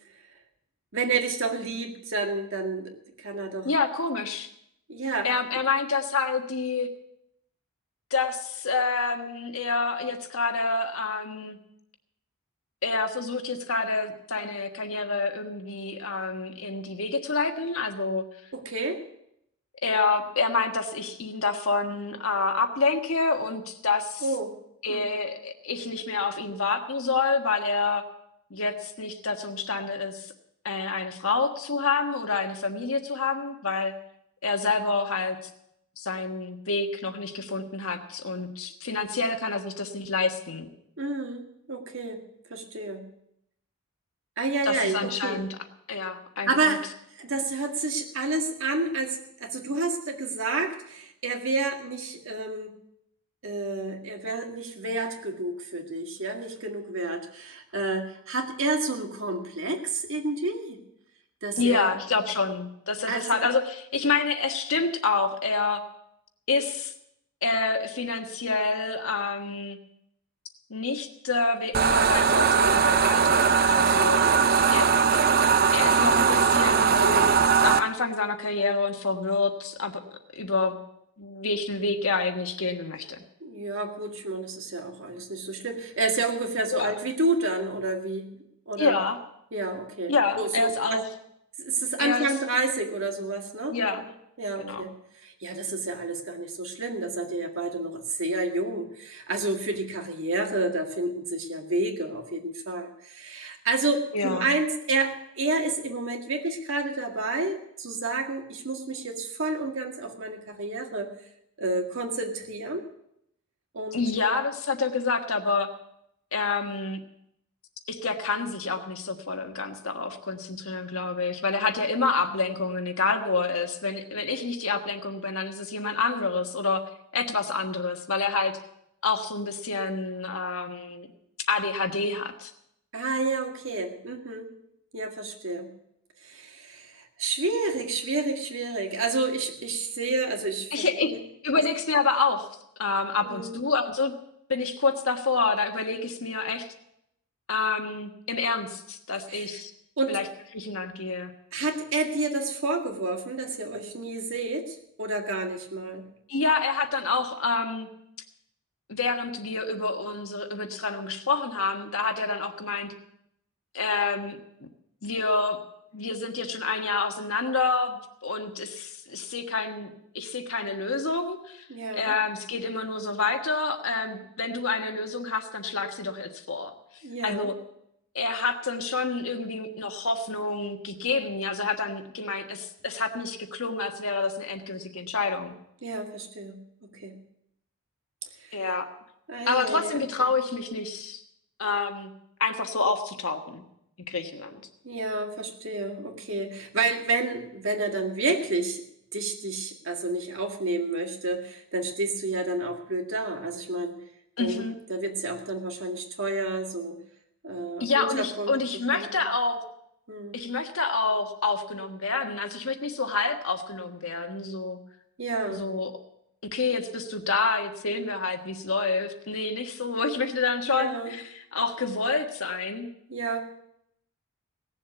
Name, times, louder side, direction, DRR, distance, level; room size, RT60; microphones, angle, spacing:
voice 1, 0.9-3.7 4.9-5.3 18.5-19.0 24.2-24.5 24.9-25.0 41.0-41.4 41.7-42.2 42.5-43.1 44.4-45.4 46.5-46.8 47.2-52.7 53.4-60.8 61.4-61.9 63.1-63.5 73.9-74.8 83.4-89.0 89.5-91.0 91.6-93.8 94.4-94.9 95.2-111.1 111.6-112.8 113.7-114.0 132.9-134.5 134.9-135.7 136.2-140.9 143.2-143.5 149.3-149.6 150.0-150.2 151.5-156.1 171.7-172.1 177.0-177.5 185.8-187.2 188.4-188.7 189.3-190.3 194.8-198.8 199.1-204.0 204.4-204.6 204.9-207.0 207.4-209.1 210.1-210.4 215.2-215.7 220.7-221.1 223.1-223.5, right 3 dB, 65° right, 4 dB, 1.9 m, -30 dB
voice 2, 3.6-4.5 5.2-6.9 8.1-11.6 12.8-18.3 19.8-24.2 24.8-28.0 28.5-30.3 30.6-33.9 34.4-35.4 36.0-40.7 44.6-45.5 45.9-46.8 61.6-65.8 66.5-66.9 67.4-69.8 70.7-74.2 74.7-74.8 75.7-77.3 77.6-80.0 80.3-80.8 81.2-83.2 86.7-86.9 88.8-89.2 90.1-91.0 92.0-92.3 93.7-94.0 94.6-94.9 104.1-104.5 113.9-115.7 116.3-117.0 117.9-126.8 127.1-128.5 129.0-131.1 131.5-132.5 140.7-141.1 141.4-142.5 142.8-144.1 144.5-146.7 147.5-149.7 150.1-150.3 150.5-151.3 156.3-157.9 158.9-162.9 163.7-164.7 165.0-165.6 165.9-171.7 172.0-176.7 177.2-177.5 178.1-185.5 188.5-188.9 189.5-191.2 191.6-192.1 192.4-193.6 194.1-194.6 204.4-204.8 207.8-209.6 210.3-214.8 215.5-215.9 216.5-222.9, left 4 dB, 75° left, 6 dB, 1.5 m, -27 dB
sound 1, 71.7-77.8, right 6 dB, 45° right, 0.6 m, -20 dB
18.0 x 7.3 x 8.3 m, 0.76 s
head